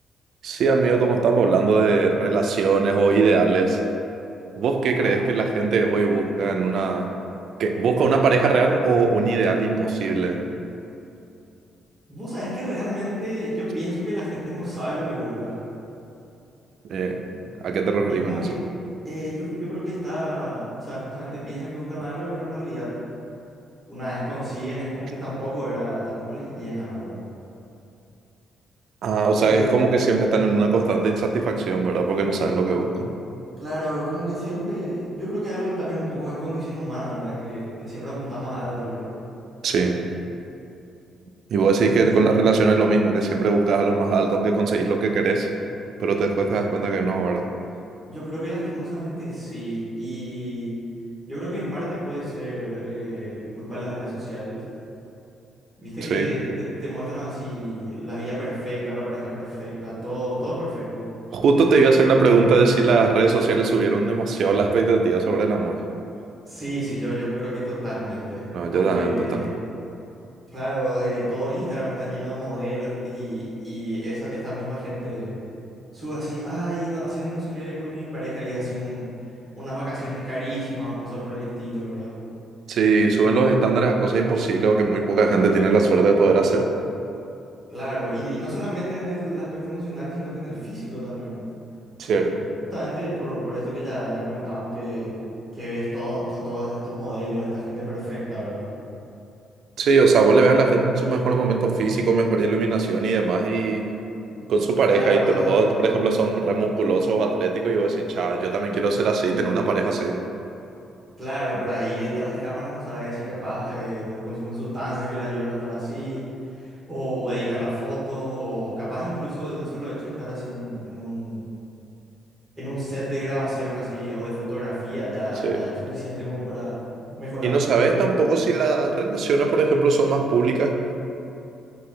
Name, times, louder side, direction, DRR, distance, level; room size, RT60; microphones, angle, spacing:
voice 1, 0.4-3.8 4.6-7.1 7.6-10.4 16.9-17.2 17.6-18.5 29.0-33.1 39.6-40.0 41.5-45.5 46.0-47.5 56.1-56.3 61.3-65.8 68.5-69.5 82.7-86.7 92.0-92.4 99.8-103.9 104.5-110.2 125.4-125.6 127.4-130.7, right 4 dB, 65° right, 4 dB, 0.3 m, -20 dB
voice 2, 12.1-15.6 18.1-18.7 19.0-23.0 23.9-27.2 29.4-30.0 33.6-39.1 41.8-42.2 48.1-50.7 51.3-54.6 55.8-61.1 66.5-69.5 70.5-75.3 75.9-79.1 79.5-82.1 87.7-91.4 92.7-95.1 95.5-98.7 104.9-105.9 109.2-109.7 111.2-116.3 116.5-121.4 122.6-126.8 127.1-128.4, equal, 10° right, -10 dB, 1.3 m, -30 dB
2.9 x 2.6 x 3.7 m, 2.7 s
cardioid pair, 85°, 0 cm